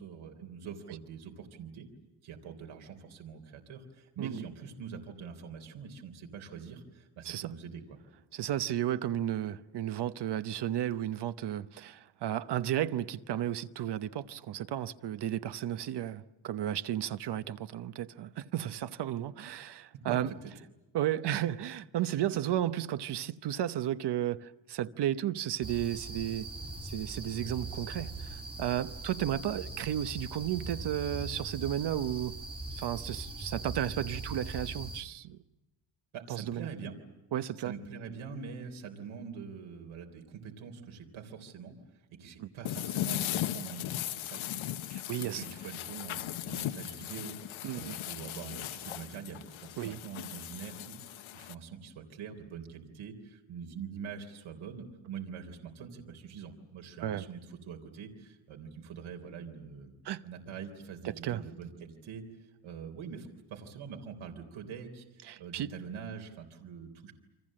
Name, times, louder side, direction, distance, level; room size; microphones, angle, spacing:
voice 1, 0.0-1.9 2.2-7.8 20.1-20.5 36.1-37.0 37.6-60.0 60.2-62.3 62.6-67.1, right 6 dB, 80° right, 3.7 m, -44 dB
voice 2, 8.3-20.3 20.9-26.5 26.8-32.4 32.8-35.4 36.3-36.7 37.3-37.7 42.4-42.5 44.9-45.4 47.6-48.0 49.8-50.0 57.0-57.3 60.0-60.2 61.2-61.4 65.3-65.7, right 11 dB, 60° right, 1.0 m, -33 dB
sound 1, 25.6-35.0, right 2 dB, 10° right, 1.7 m, -41 dB
sound 2, 42.6-51.5, left 13 dB, 80° left, 1.1 m, -38 dB
29.0 x 25.5 x 7.6 m
cardioid pair, 160°, 47 cm